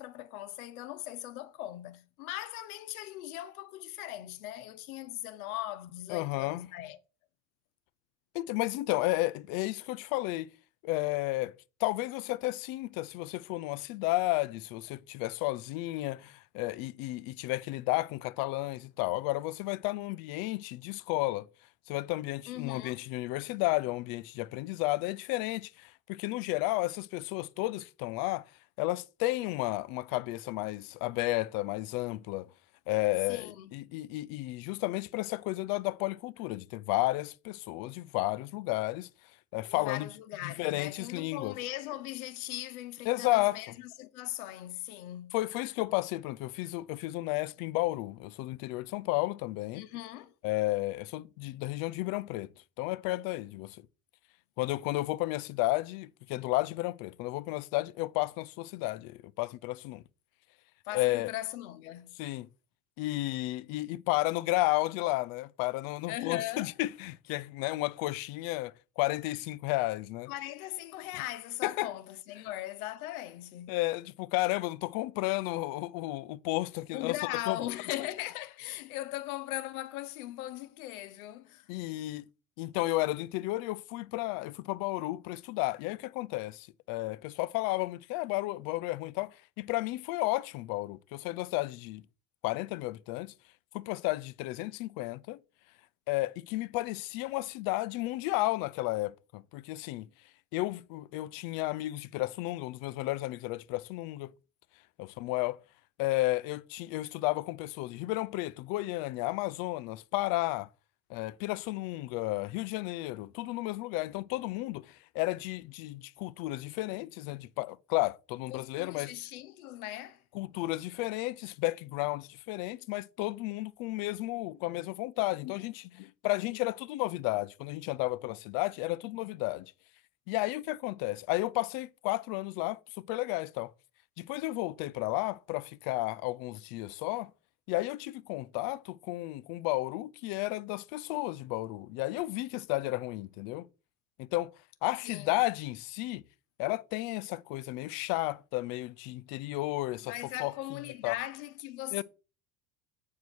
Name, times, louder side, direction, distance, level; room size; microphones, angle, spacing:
voice 1, 0.0-7.0 22.5-23.0 33.3-33.7 39.7-45.3 49.7-50.3 60.9-62.2 66.1-66.7 70.3-73.8 76.9-81.7 118.5-120.2 145.0-145.4 150.0-152.0, left 15 dB, 85° left, 1.1 m, -39 dB
voice 2, 6.1-6.6 8.3-10.5 10.8-11.5 11.8-21.5 21.9-28.5 28.8-32.5 32.9-39.1 39.5-40.1 40.4-41.5 43.1-43.6 45.3-49.9 50.4-52.5 52.8-53.9 54.6-60.0 60.9-61.3 62.2-62.5 63.0-70.3 71.1-71.2 71.6-71.9 73.7-77.2 77.5-77.6 81.7-82.2 82.6-92.0 92.4-93.3 93.7-95.4 96.1-100.1 100.5-104.3 105.0-105.6 106.0-110.7 111.1-119.1 120.3-129.7 130.3-133.7 134.2-137.3 137.7-143.7 144.2-144.5 144.8-146.2 146.6-150.1 150.4-151.2 151.9-152.0, left 19 dB, 55° left, 0.6 m, -32 dB
8.4 x 4.7 x 6.1 m
supercardioid pair, 130°, 42 cm